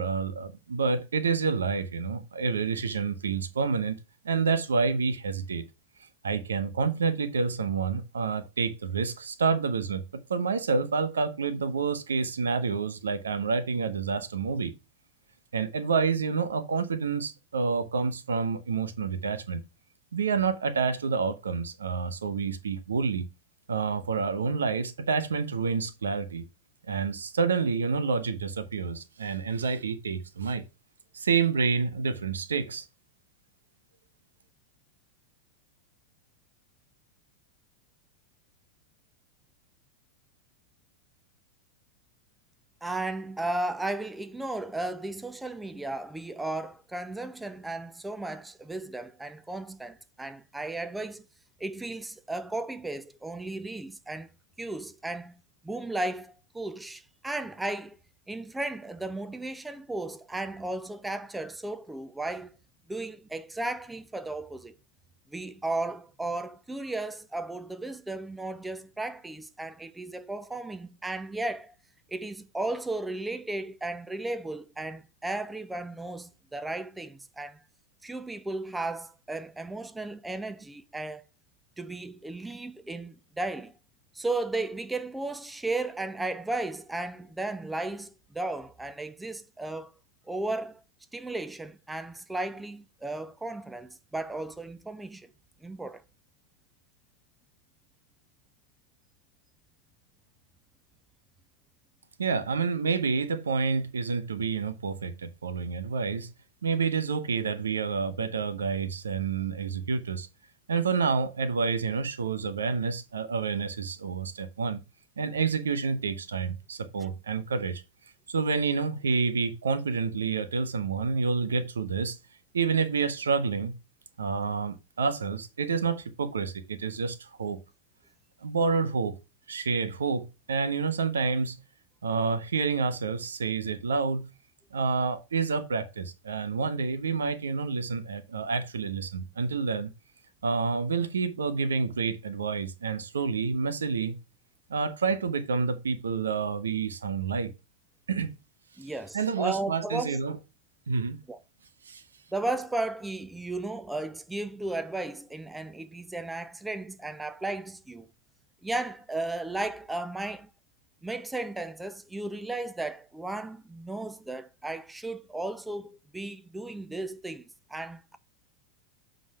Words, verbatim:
Uh, but it is your life, you know. Every decision feels permanent, and that's why we hesitate. I can confidently tell someone, uh, take the risk, start the business. But for myself, I'll calculate the worst case scenarios like I'm writing a disaster movie. And advice, you know, a confidence uh, comes from emotional detachment. We are not attached to the outcomes, uh, so we speak boldly. Uh, for our own lives, attachment ruins clarity. And suddenly, you know, logic disappears and anxiety takes the mic. Same brain, different stakes. And uh, I will ignore uh, the social media. We are consumption and so much wisdom and constant. And I advise it feels uh, copy paste only reels and cues and boom life coach. And I in front the motivation post and also captured so true while doing exactly for the opposite. We all are curious about the wisdom, not just practice, and it is a performing, and yet it is also related and reliable, and everyone knows the right things, and few people has an emotional energy uh, to be live in daily. So they we can post, share, and advise, and then lies down and exist uh, over stimulation and slightly uh, confidence, but also information important. Yeah, I mean, maybe the point isn't to be, you know, perfect at following advice. Maybe it is okay that we are better guides than executors. And for now, advice, you know, shows awareness. Uh, awareness is over step one, and execution takes time, support, and courage. So when you know he we confidently uh, tell someone you'll get through this, even if we are struggling um, ourselves, it is not hypocrisy. It is just hope, borrowed hope, shared hope, and you know sometimes uh, hearing ourselves says it loud uh, is a practice. And one day we might you know listen, uh, actually listen. Until then, uh, we'll keep uh, giving great advice and slowly, messily, uh, try to become the people uh, we sound like. And Yes, the worst uh, part that is, you was know. Mhm. the worst part, you, you know, uh, it's give to advice and, and it is an accident and applies you. Yeah, uh, like uh, my mid sentences, you realize that one knows that I should also be doing these things and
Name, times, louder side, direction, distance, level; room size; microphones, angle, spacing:
voice 1, 0.0-4.0 4.2-5.6 6.2-10.0 10.3-14.7 15.5-19.6 20.1-23.3 23.7-26.4 26.9-30.6 31.1-32.9 102.2-106.3 106.6-110.3 110.7-114.8 115.2-117.8 118.3-122.2 122.5-123.7 124.2-127.6 128.4-129.2 129.5-131.6 132.0-134.3 134.7-139.9 140.4-144.2 144.7-147.5 148.1-148.3 149.1-150.3 150.9-151.2 151.8-152.0, right 5 dB, 85° right, 0.9 m, -28 dB
voice 2, 42.8-51.3 51.6-54.3 54.6-58.0 58.3-62.5 62.9-64.7 65.3-71.7 72.1-77.6 78.0-81.2 81.8-83.8 84.1-89.9 90.3-90.8 91.1-95.3 95.6-96.0 148.8-150.2 151.3-151.4 152.3-158.1 158.6-160.5 161.0-168.2, right 2 dB, 10° right, 0.7 m, -35 dB
7.3 x 3.9 x 4.7 m
hypercardioid pair, 95°, 0 cm